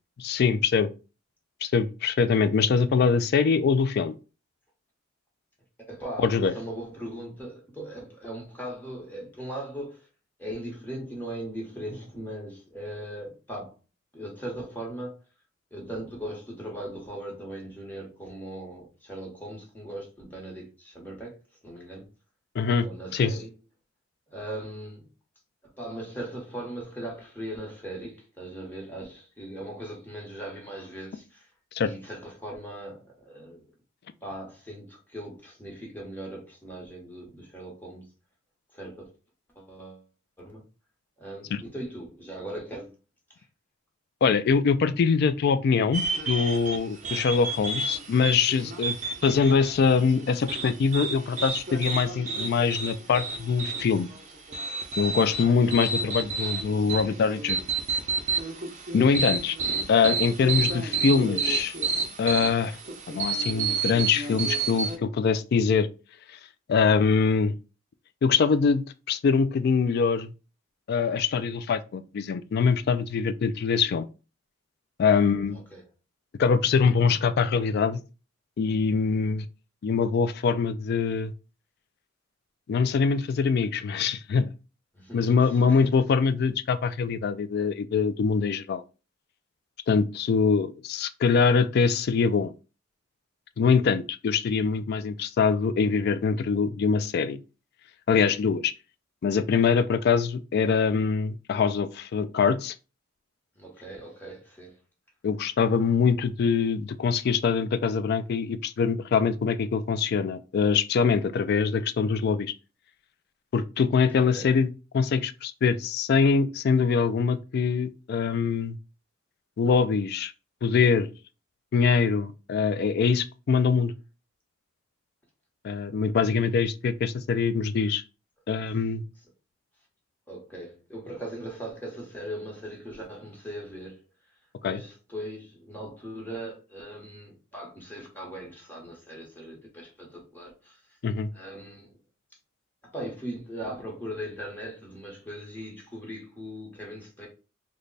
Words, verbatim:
Sim, percebo. Percebo perfeitamente. Mas estás a falar da série ou do filme? Ou Epá, dos isso é dois? uma boa pergunta. Pô, É, é um bocado, é, por um lado, é indiferente e não é indiferente, mas é, pá, eu de certa forma, eu tanto gosto do trabalho do Robert Downey júnior como Sherlock Holmes, como gosto do Benedict Cumberbatch, se não me engano, Uhum. na Sim. série. Ahm, Pá, mas de certa forma, se calhar preferia na série, estás a ver? Acho que é uma coisa que pelo menos eu já vi mais vezes e Certo. de certa forma, eh, pá, sinto que ele personifica melhor a personagem do, do Sherlock Holmes, de certa forma. Ahm, Certo. então, e tu? Já agora quero. Olha, eu, eu partilho da tua opinião do, do Sherlock Holmes, mas eh, fazendo essa, essa perspectiva, eu por acaso estaria mais, em- mais na parte do filme. Eu gosto muito mais do trabalho do, do Robert Downey júnior No entanto, ah, em termos de filmes, ah, não há assim grandes filmes que eu, que eu pudesse dizer. Ahm, eu gostava de, de perceber um bocadinho melhor ah, a história do Fight Club, por exemplo. Não me importava de viver dentro desse filme. Ahm, Ok. acaba por ser um bom escape à realidade e, e uma boa forma de, não necessariamente fazer amigos, mas, mas uma, uma muito boa forma de, de escape à realidade e, de- e de- do mundo em geral. Portanto, se calhar até seria bom. No entanto, eu estaria muito mais interessado em viver dentro do- de uma série. Aliás, duas. Mas a primeira, por acaso, era hum, a House of Cards. Ok, ok, sim. Eu gostava muito de, de conseguir estar dentro da Casa Branca e, e perceber realmente como é que aquilo funciona, eh, especialmente através da questão dos lobbies. Porque tu, com aquela Ok. série, consegues perceber, sem, sem dúvida alguma, que hum, lobbies, poder, dinheiro, eh, é, é isso que comanda o mundo. Eh, muito basicamente é isto que, que esta série nos diz. Um, Ok. Eu, por acaso, é engraçado que essa série é uma série que eu já comecei a ver, ok, mas depois, na altura, hum, pá, comecei a ficar bem interessado na série. A série tipo, é espetacular. uhum, Hum, Pá, e fui à procura da internet de umas coisas e descobri que o Kevin Spacey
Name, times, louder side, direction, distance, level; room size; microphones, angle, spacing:
voice 1, 0.2-0.9 1.6-4.2 6.2-6.5 22.6-22.9 23.1-23.3 31.7-31.9 41.5-41.6 44.2-49.0 49.2-54.1 55.0-57.6 58.9-59.6 59.9-61.8 62.2-62.8 63.1-65.9 66.7-67.5 68.2-70.3 70.9-74.1 75.0-75.6 76.4-78.0 78.6-79.5 79.8-81.3 82.7-84.5 85.1-88.8 89.9-92.5 93.6-97.4 98.1-98.7 99.2-102.7 105.2-112.5 113.5-114.7 114.9-118.8 119.6-120.3 120.6-121.1 121.7-123.9 125.6-128.0 128.5-129.0 134.6-134.8 141.0-141.3, left 5 dB, 50° left, 0.3 m, -23 dB
voice 2, 5.8-10.1 10.4-13.7 14.1-15.1 15.7-21.4 21.6-22.1 22.8-23.6 24.3-25.1 25.8-31.5 31.8-33.7 34.2-38.1 38.7-39.1 39.5-40.0 40.4-40.7 41.2-42.9 43.4-43.5 75.0-75.2 75.5-75.8 79.1-79.3 84.9-85.9 103.5-104.8 114.2-114.5 128.6-128.8 130.3-134.0 134.6-141.0 141.3-141.9 142.8-147.3, right 1 dB, 10° left, 1.1 m, -39 dB
sound 1, 45.9-65.0, right 4 dB, 40° right, 0.7 m, -31 dB
3.2 x 2.2 x 3.9 m
head